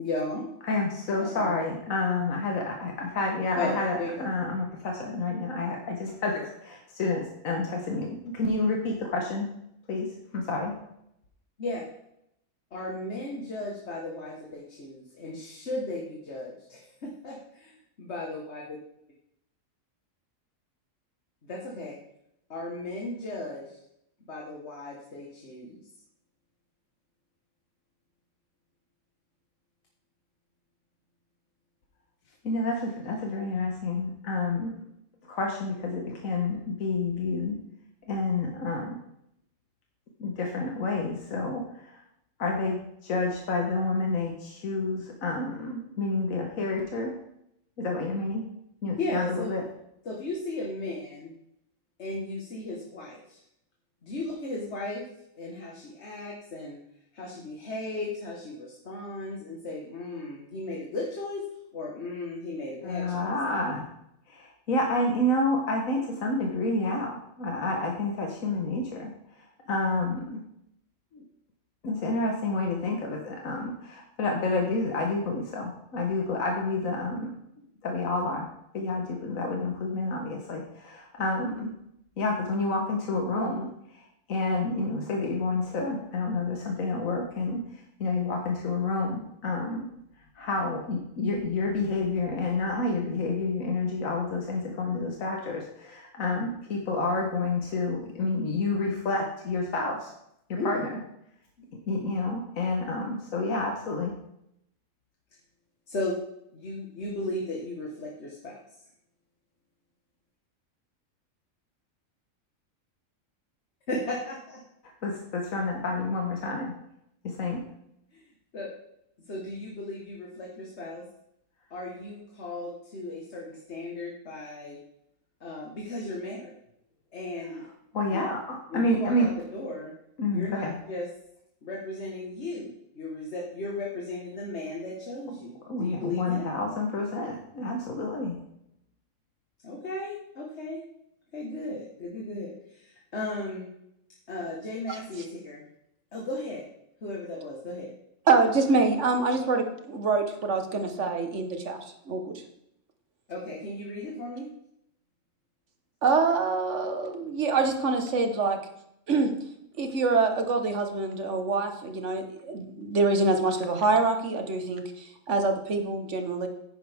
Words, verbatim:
I am so sorry. Um, I had, a- I- I've had, yeah, I had, a, uh, I'm a professor and right now. I, I just had the students um, texting me. Can you repeat the question, please? I'm sorry. You know, that's a, that's a very interesting um, question because it can be viewed in um, different ways. So, are they judged by the woman they choose, um, meaning their character? Is that what you're meaning? Can you Yeah, expound a little so bit? Ah, yeah, I, you know, I think to some degree, yeah. I, I I think that's human nature. Um, it's an interesting way to think of it. Um, but I, but I do I do believe so. I do bel- I believe that um, that we all are. But yeah, I do believe that would include men, obviously. Um, yeah, because when you walk into a room and you know, say that you're going to, I don't know, there's something at work, and you know, you walk into a room. Um, how y- your your behavior and not how your behavior, your energy, all of those things that go into those factors. Um, people are going to. I mean, you reflect your spouse, your Mm. partner you, you know, and um, so yeah, absolutely. Let's let's run that by me one more time. You're saying, well, yeah. I when you mean, I walk out mean, the door, mm, you're go not ahead. just representing you, you're resep you're representing the man that chose you. Do you believe One that? thousand percent, absolutely. Okay, okay. Okay, good. Good, good, good. Um, uh, Jay Massey is here. Oh, go ahead. Whoever that was, go ahead. Oh, just me. Um, I just wrote, wrote what I was going to say in the chat. All good. Okay, can you read it for me? Uh, yeah, I just kind of said, like, if you're a, a godly husband or wife, you know, there isn't as much of a hierarchy. I do think, as other people generally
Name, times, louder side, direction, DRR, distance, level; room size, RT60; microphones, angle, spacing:
voice 1, 0.0-0.5 1.2-1.6 3.6-4.3 11.6-11.9 12.7-18.8 21.4-22.0 22.5-23.8 24.3-25.8 49.0-49.5 50.1-51.3 52.0-53.4 54.0-55.0 55.4-56.8 57.1-61.4 61.7-63.3 100.6-100.9 105.9-106.2 106.5-108.8 113.9-114.6 118.1-118.3 118.5-118.7 119.3-121.1 121.7-124.8 125.4-126.5 127.1-127.7 128.1-128.2 128.7-129.9 130.3-131.1 131.6-136.5 139.6-140.8 141.3-143.7 144.3-145.6 146.1-146.7 147.0-147.9 153.3-154.5, left 2 dB, 55° left, -1 dB, 1.7 m, -35 dB
voice 2, 0.6-9.5 9.9-10.8 32.4-34.8 35.2-37.6 38.1-39.0 40.2-42.0 42.4-47.2 47.8-48.5 48.8-49.6 62.8-63.9 64.3-69.1 69.4-70.4 71.1-71.2 71.8-77.3 77.8-78.5 78.7-81.7 82.2-89.9 90.3-100.1 100.5-101.0 101.9-104.1 114.8-116.7 117.2-117.6 127.9-129.3 130.2-130.8 135.7-138.4, left 2 dB, 85° left, 1 dB, 1.6 m, -29 dB
voice 3, 148.3-151.8 152.1-152.3 156.0-158.6 159.1-159.3 159.8-166.5, right 3 dB, 65° right, 5 dB, 1.5 m, -25 dB
10.0 x 10.0 x 3.5 m, 0.77 s
omnidirectional pair, 1.4 m